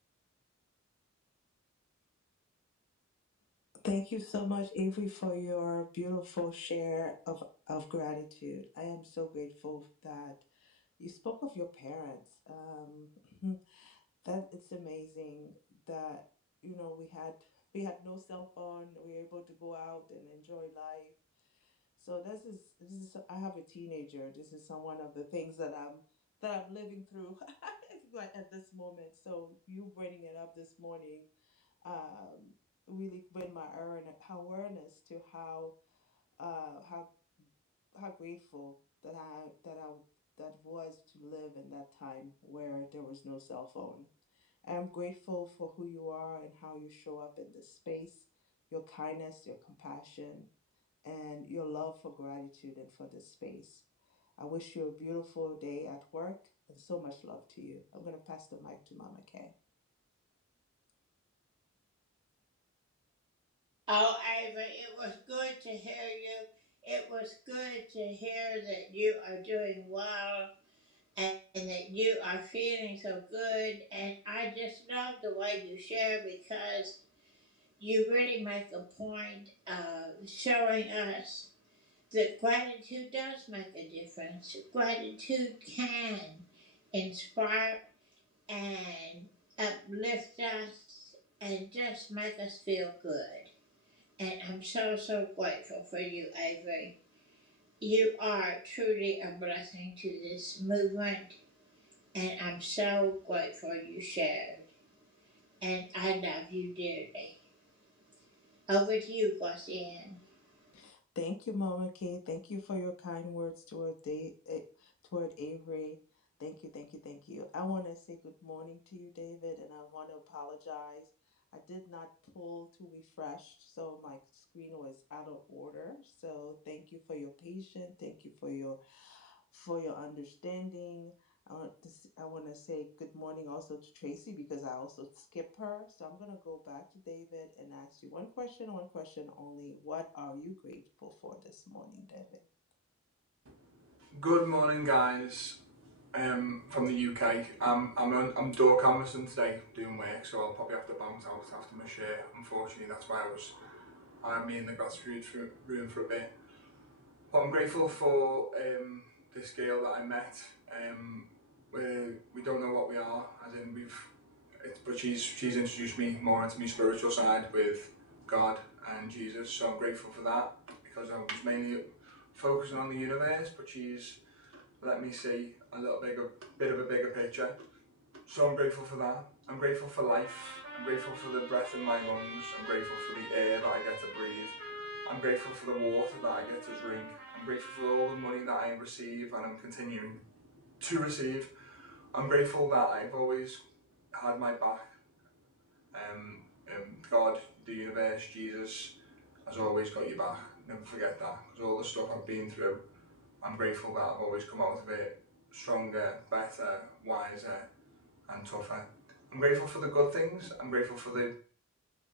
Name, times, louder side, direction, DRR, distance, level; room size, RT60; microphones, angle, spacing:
voice 1, 3.7-10.3 10.6-12.2 12.5-15.5 15.9-16.2 16.6-17.3 17.7-21.1 22.0-26.0 26.4-31.2 31.8-32.5 32.9-35.7 36.4-37.0 37.9-38.7 39.0-40.0 40.4-44.1 44.6-48.1 48.7-50.5 51.0-53.8 54.4-56.3 56.7-59.5 110.7-116.0 116.4-121.0 121.5-122.1 122.3-128.1 128.4-131.1 131.5-142.4, left 3 dB, 70° left, 5 dB, 0.4 m, -42 dB
voice 2, 63.9-66.4 66.8-70.5 71.2-76.9 77.8-81.5 82.1-87.8 88.5-89.3 89.6-91.1 91.4-93.4 94.2-96.9 97.8-101.3 102.1-104.6 105.6-107.3 108.7-110.2, equal, 25° right, -3 dB, 0.5 m, -35 dB
voice 3, 144.1-159.0 159.3-161.2 161.7-164.1 164.6-176.3 176.6-177.5 178.3-190.2 190.8-193.6 194.1-194.9 195.9-205.1 205.5-207.7 208.3-211.3, right 1 dB, 80° right, 0 dB, 0.9 m, -33 dB
Trumpet - B natural minor, 180.1-188.5, right 1 dB, 50° right, 0.9 m, -44 dB
2.7 x 2.7 x 2.5 m, 0.40 s
head